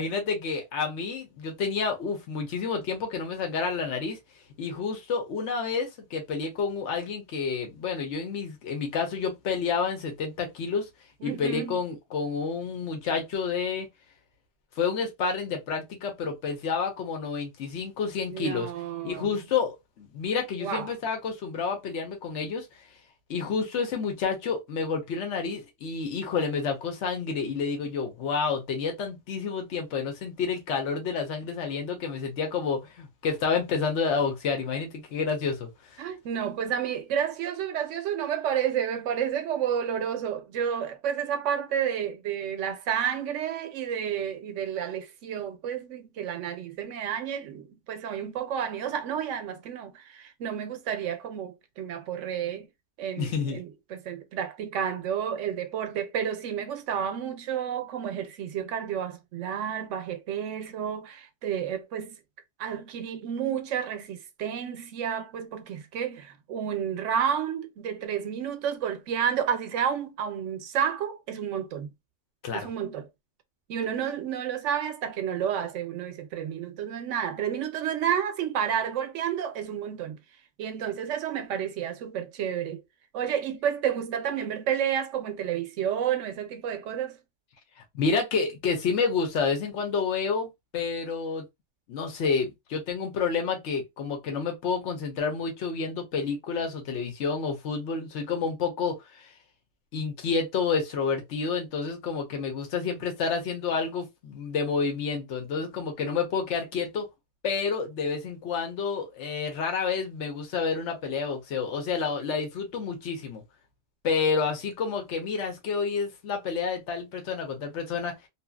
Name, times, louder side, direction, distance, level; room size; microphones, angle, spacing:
voice 1, 0.0-4.2 4.6-10.9 11.2-13.9 14.8-18.7 19.0-22.7 23.3-36.0 53.2-53.6 72.4-72.7 87.9-91.4 91.9-99.3 99.9-107.1 107.4-113.4 114.0-118.2, left 5 dB, 75° left, 1.1 m, -29 dB
voice 2, 11.2-11.8 18.3-19.4 20.6-20.9 36.0-52.7 53.0-62.2 62.6-71.9 72.5-73.1 73.7-80.2 80.6-82.8 83.1-87.2, right 8 dB, 85° right, 0.9 m, -31 dB
2.7 x 2.3 x 2.3 m
omnidirectional pair, 1.2 m